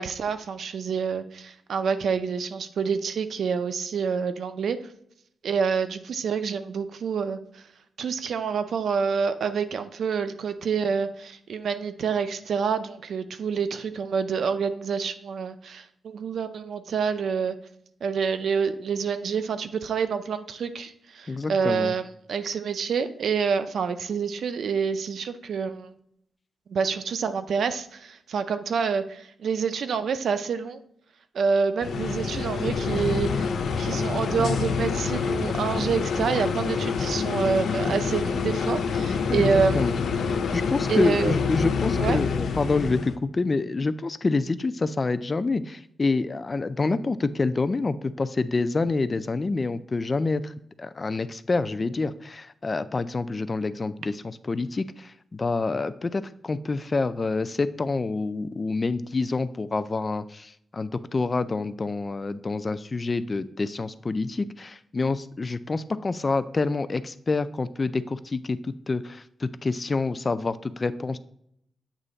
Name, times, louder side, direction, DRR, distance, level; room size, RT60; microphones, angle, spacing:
voice 1, 0.0-4.8 5.4-7.6 8.0-17.6 18.0-25.9 26.7-30.8 31.3-33.5 33.8-40.0 40.9-41.7 42.0-42.2, right 6 dB, 75° right, 11 dB, 0.5 m, -27 dB
voice 2, 21.3-21.9 39.3-71.2, left 3 dB, 35° left, 13 dB, 0.4 m, -27 dB
sound 1, 31.8-43.1, left 5 dB, 80° left, 0.6 m, -27 dB
8.3 x 3.3 x 3.9 m, 0.72 s
cardioid pair, 95°, 0 cm